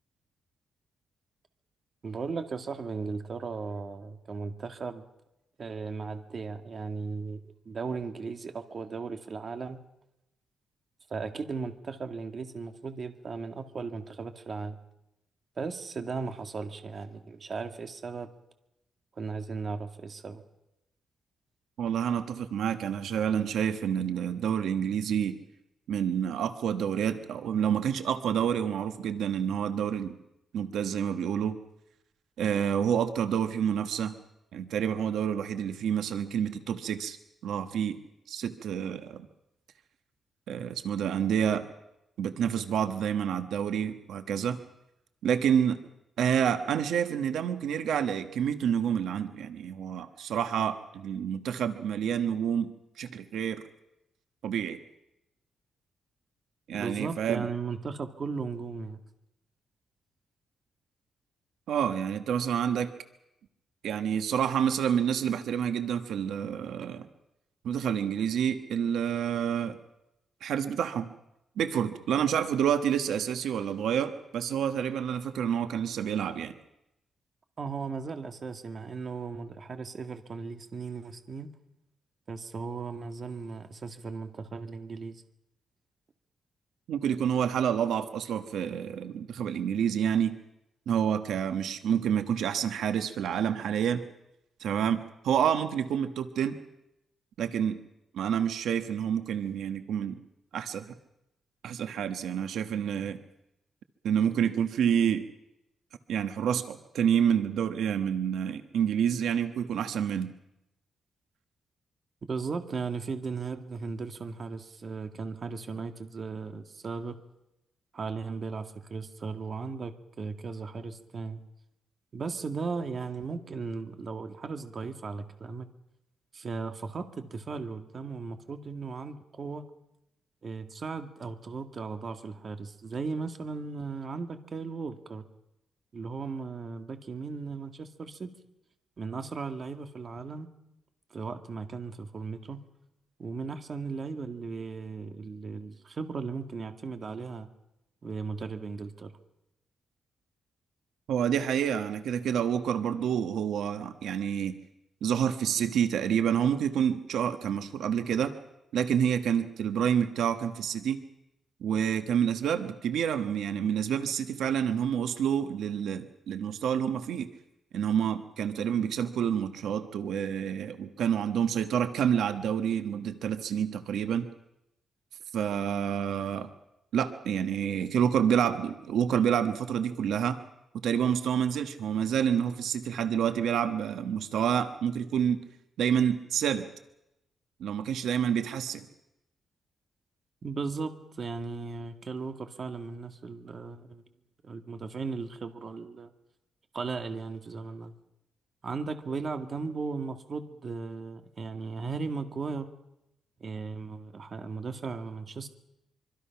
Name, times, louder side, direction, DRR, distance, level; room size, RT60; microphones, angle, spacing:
voice 1, 2.0-5.0 5.6-7.4 7.7-9.8 11.1-14.8 15.6-18.3 19.2-20.4 56.7-59.0 77.6-81.5 82.3-85.2 112.2-117.1 117.9-121.4 122.1-125.7 126.3-129.7 130.4-135.3 135.9-138.3 139.0-140.5 141.1-142.6 143.2-147.5 148.0-149.1 190.4-194.0 194.4-196.1 196.7-197.9 198.6-202.7 203.4-205.5, right 4 dB, 40° right, 7 dB, 1.8 m, -36 dB
voice 2, 21.8-25.3 25.9-30.1 30.5-31.6 32.4-34.1 34.5-37.2 37.4-38.0 38.3-39.2 40.5-41.6 42.2-44.6 45.2-45.8 46.2-52.7 53.0-53.6 54.4-54.8 56.7-57.4 61.7-62.9 63.8-67.1 67.6-69.8 70.4-71.1 71.6-76.5 86.9-90.3 90.9-94.0 94.6-96.6 97.4-97.8 98.1-100.2 100.5-100.9 101.6-103.2 104.0-105.2 106.1-110.3 151.1-154.5 155.0-158.3 158.7-161.0 161.6-167.3 167.7-174.3 175.3-176.5 176.9-180.4 180.8-185.4 185.8-186.7 187.6-188.9, right 8 dB, 90° right, 9 dB, 1.3 m, -28 dB
25.0 x 24.5 x 5.8 m, 0.87 s
wide cardioid pair, 145°, 0 cm